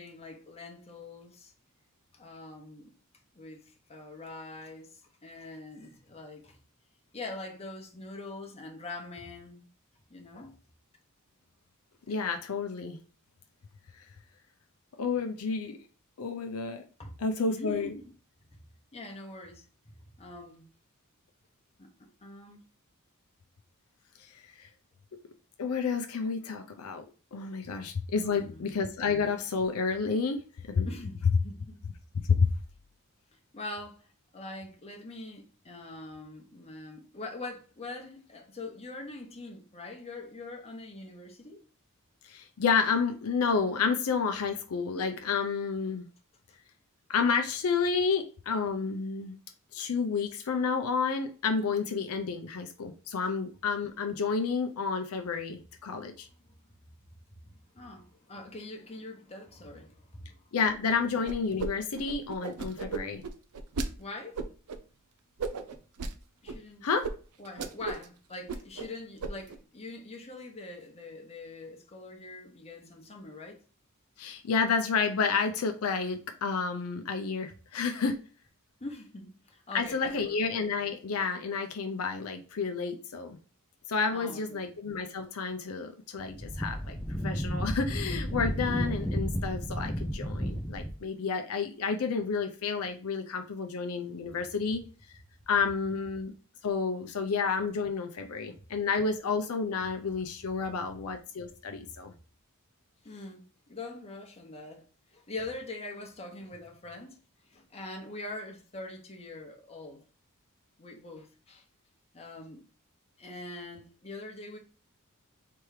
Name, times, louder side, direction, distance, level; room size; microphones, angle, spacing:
voice 1, 0.0-1.5 2.1-2.9 3.3-6.6 7.1-9.7 10.1-10.6 17.0-17.1 17.5-18.1 18.5-18.6 18.9-20.7 21.8-21.9 22.2-22.6 28.2-28.7 30.8-31.7 32.4-32.5 33.5-34.1 34.3-41.6 57.4-60.4 64.0-64.4 66.4-66.8 67.4-73.6 78.8-80.4 84.1-84.6 103.0-104.8 105.1-107.2 107.5-110.0 110.8-111.6 112.1-112.6 113.2-114.6, left 2 dB, 30° left, 1.0 m, -43 dB
voice 2, 12.1-13.0 15.0-15.8 16.2-16.8 17.2-18.0 24.2-24.7 25.6-27.0 27.3-30.4 30.7-30.9 32.3-32.5 42.2-46.1 47.1-49.4 49.7-56.3 60.5-63.2 66.8-67.1 74.2-78.2 79.7-83.4 83.9-87.0 87.2-94.8 95.5-96.3 96.6-102.1, left 5 dB, 75° left, 0.5 m, -30 dB
sound 1, 61.3-61.7 61.9-63.9 64.4-64.8 65.4-66.1 66.5-66.6 67.0-67.1 67.4-68.1 68.3-68.9 69.2-69.6, right 4 dB, 85° right, 0.5 m, -35 dB
Wind, 86.2-91.0, equal, 5° left, 0.4 m, -32 dB
3.4 x 3.1 x 4.8 m
head